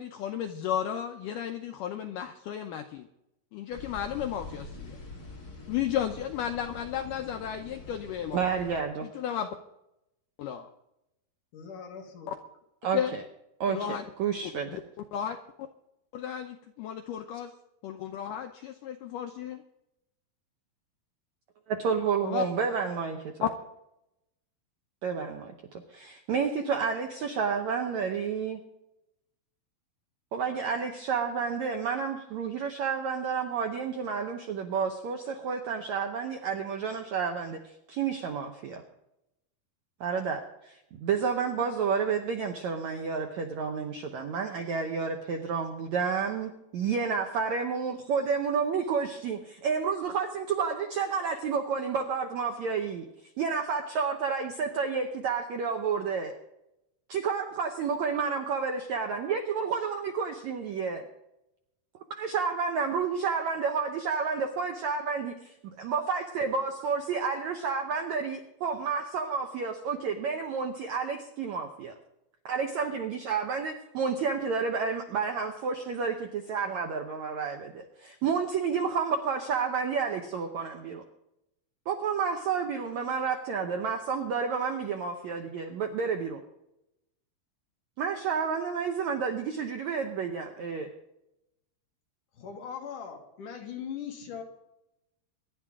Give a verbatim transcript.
میدید خانم زارا، یه رأی میدید خانم مهسای متین. اینجا که معلومه مافیاست دیگه. روی جان زیاد ملق ملق نزن، رأی یک دادی به امام. برگردون. میتونم اب... اونا. اوکی. اوکی. گوش بده. راحت بردن مال ترکاست. حلقوم راحت چی اسمش به فارسی؟ تول حلقوم. ببند مایکتو. ببند مایکتو. مهدی تو الکس رو شهروند داری؟ خب اگه الکس شهرونده، منم روحی رو شهروند دارم، هادی این که معلوم شده بازپرس، خودت هم شهروندی، علی مجان هم شهرونده، کی میشه مافیا؟ برادر بذار من باز دوباره بهت بگم چرا من یار پدرام نمیشدم. من اگر یار پدرام بودم یه نفرمون خودمون رو میکشتیم. امروز میخواستیم تو بازی چه غلطی بکنیم با کارت مافیایی؟ یه نفر چهار تا رئیس تا یکی تأخیری آورده، چی کار میخواستیم بکنیم؟ منم کاورش کردم، یکی بون خودمون میکشتیم دیگه. من شهروندم، روحی شهرونده، هادی شهرونده، خودت شهروندی، با فکت بازپرسی علی رو شهروند داری. خب مهسا مافیاست، اوکی. بین مونتی الکس کی مافیا؟ الکس هم که میگی شهرونده، مونتی هم که داره برای هم فوش میذاره که کسی حق نداره به من رأی بده. مونتی میگه میخوام با کار شهروندی الکس رو بکنم بیرون. بکن مهسا رو بیرون، به من ربطی نداره. مهسا داره به من میگه مافیا دیگه، ب- بره بیرون. من شهروندم عزیز من، دیگه چجوری بهت بگم؟ اه. خب آقا مگه میشه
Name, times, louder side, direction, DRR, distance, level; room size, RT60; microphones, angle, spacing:
voice 1, 0.0-3.1 3.5-5.0 5.7-8.5 9.0-9.6 10.4-10.7 12.3-12.4 12.9-13.1 13.7-14.0 14.7-14.8 15.1-15.7 16.1-17.5 17.8-19.6 22.2-22.5 23.4-23.5, left 9 dB, 80° left, 7 dB, 1.9 m, -33 dB
sound 1, 3.7-8.8, left 2 dB, 30° left, 2.5 m, -45 dB
voice 2, 8.3-9.1 12.8-13.2 13.6-14.7 21.7-23.2 25.0-25.5 25.9-28.6 30.3-37.6 37.9-38.8 40.0-53.0 53.4-56.3 57.1-61.1 62.2-71.9 72.5-81.0 81.9-86.4 88.0-90.9, right 6 dB, 75° right, 4 dB, 1.7 m, -30 dB
voice 3, 11.5-12.4 92.3-94.4, left 7 dB, 60° left, 2 dB, 3.2 m, -40 dB
23.5 x 11.5 x 3.6 m, 0.87 s
omnidirectional pair, 4.6 m